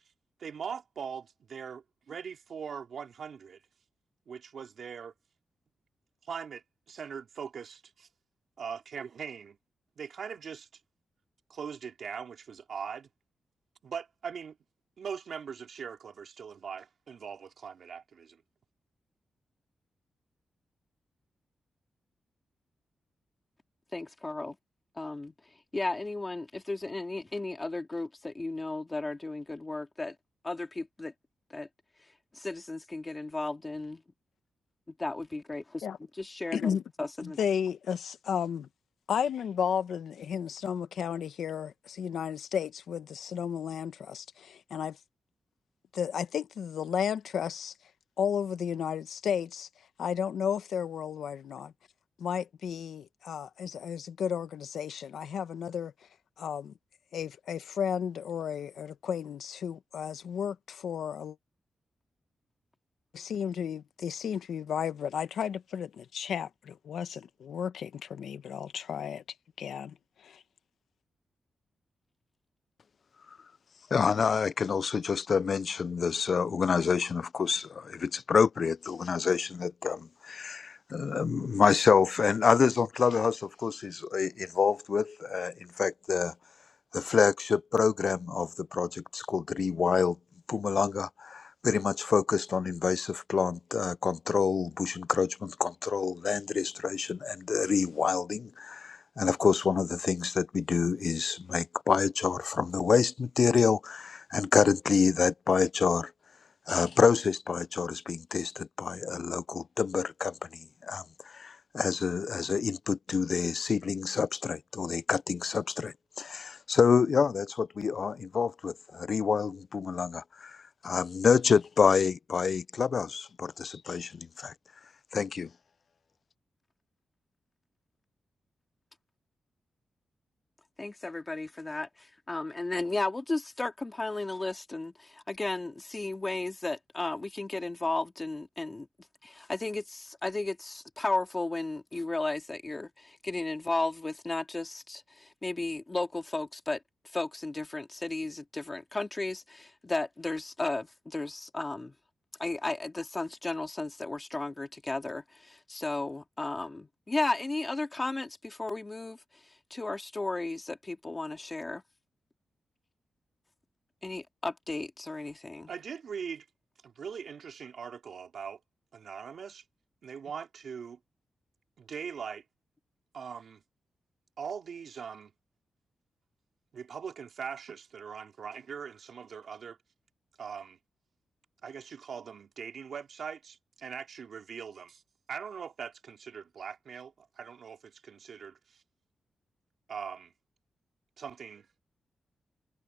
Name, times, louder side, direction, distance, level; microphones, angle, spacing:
voice 1, 0.4-3.6 4.3-5.1 6.3-8.1 8.6-9.6 10.0-10.7 11.5-13.1 13.8-14.6 15.0-18.4 165.7-166.4 166.8-168.6 168.9-169.6 170.0-171.0 171.8-172.4 173.1-173.6 174.4-175.3 176.7-179.8 180.4-180.8 181.6-185.0 185.3-188.6 189.9-190.3 191.2-191.7, right 6 dB, 65° right, 3.4 m, -41 dB
voice 2, 23.9-24.6 25.0-25.3 25.7-30.1 30.4-31.1 31.5-31.7 32.3-34.0 34.9-35.9 36.2-37.4 130.8-138.9 139.2-146.8 147.1-151.9 152.4-159.2 159.7-161.8 164.0-165.7, left 2 dB, 20° left, 2.7 m, -34 dB
voice 3, 36.5-36.8 37.2-38.7 39.1-45.0 45.9-47.7 48.2-49.7 50.0-51.7 52.2-55.9 56.4-56.7 57.1-61.4 63.1-69.2 69.6-70.4, left 8 dB, 85° left, 1.2 m, -33 dB
voice 4, 73.9-86.3 86.9-90.2 90.5-106.1 106.7-124.5 125.1-125.5, left 6 dB, 50° left, 0.4 m, -27 dB
wide cardioid pair, 140°, 0 cm